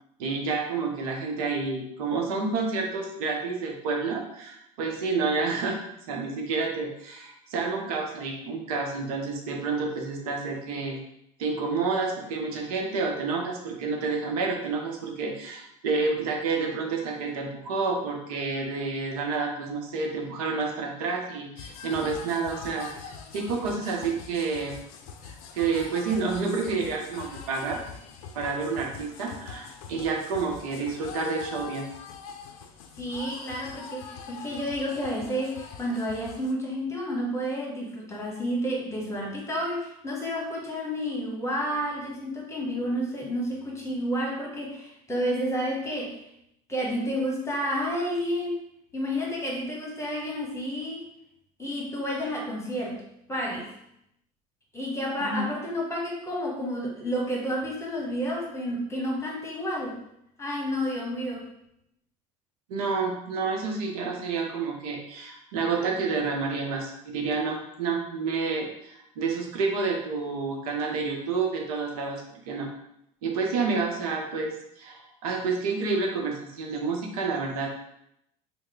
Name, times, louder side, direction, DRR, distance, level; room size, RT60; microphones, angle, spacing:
voice 1, 0.2-5.8 6.1-11.0 11.4-22.9 23.3-24.7 25.2-27.8 28.3-31.9 55.2-55.5 62.7-72.7 73.2-77.7, right 4 dB, 85° right, 2 dB, 0.7 m, -29 dB
sound 1, 21.6-36.5, left 6 dB, 80° left, 0.4 m, -43 dB
voice 2, 33.0-46.2 46.7-48.6 48.9-51.1 51.6-53.0 53.3-53.7 54.7-60.0 60.4-61.5, equal, 15° left, -2 dB, 1.2 m, -30 dB
3.2 x 2.1 x 3.8 m, 0.77 s
hypercardioid pair, 85°, 18 cm